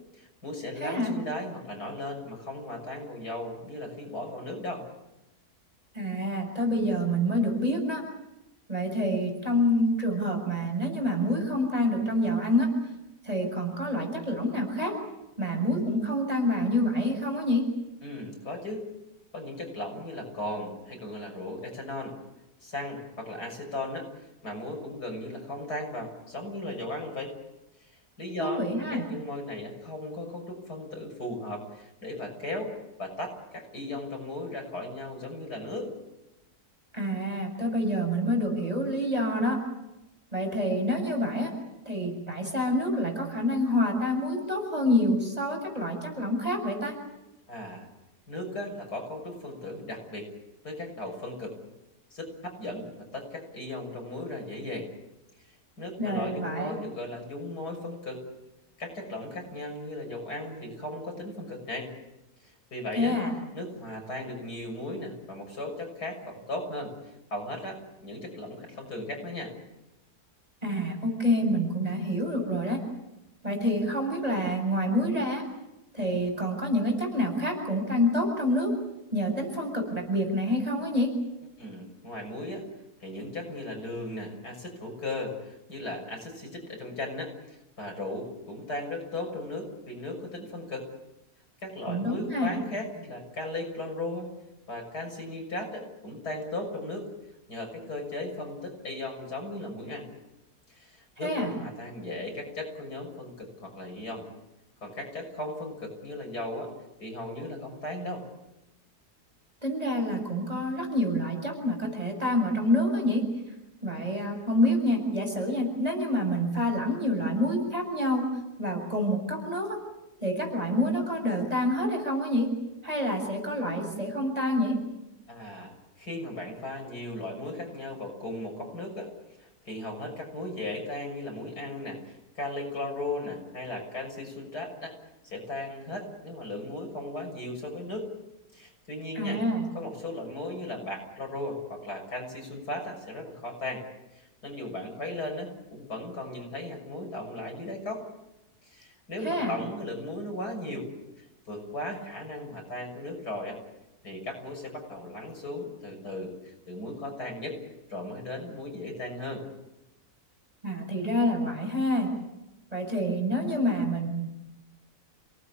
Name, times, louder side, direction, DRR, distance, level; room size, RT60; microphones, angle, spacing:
voice 1, 0.1-4.9 18.0-18.9 19.3-22.1 22.6-27.3 27.8-27.9 28.2-35.9 47.5-47.9 48.3-50.3 50.6-51.6 52.1-54.9 55.8-58.2 58.8-61.9 62.4-63.2 63.5-66.9 67.3-69.5 81.6-82.6 83.0-90.9 91.6-94.3 94.7-97.1 97.5-100.1 100.7-104.3 104.8-106.7 107.0-108.2 125.3-129.1 129.4-134.9 135.2-138.1 138.5-139.4 139.7-143.8 144.1-148.0 148.7-150.9 151.2-153.6 154.0-157.6 157.9-159.4, left 1 dB, 85° left, 2 dB, 7.3 m, -37 dB
voice 2, 0.8-1.1 5.9-8.0 8.7-12.7 13.2-14.9 15.4-17.6 28.4-29.1 36.9-39.6 40.3-41.5 41.9-46.9 56.0-56.7 62.9-63.3 70.6-72.8 73.4-75.4 75.9-78.7 79.1-81.1 91.9-92.6 101.2-101.5 109.6-113.2 113.8-118.2 118.6-119.8 120.2-122.5 122.8-124.8 139.2-139.7 149.2-149.5 160.6-162.1 162.7-164.1, left 1 dB, 25° right, 2 dB, 7.3 m, -27 dB
29.5 x 19.0 x 8.6 m, 0.94 s
omnidirectional pair, 1.7 m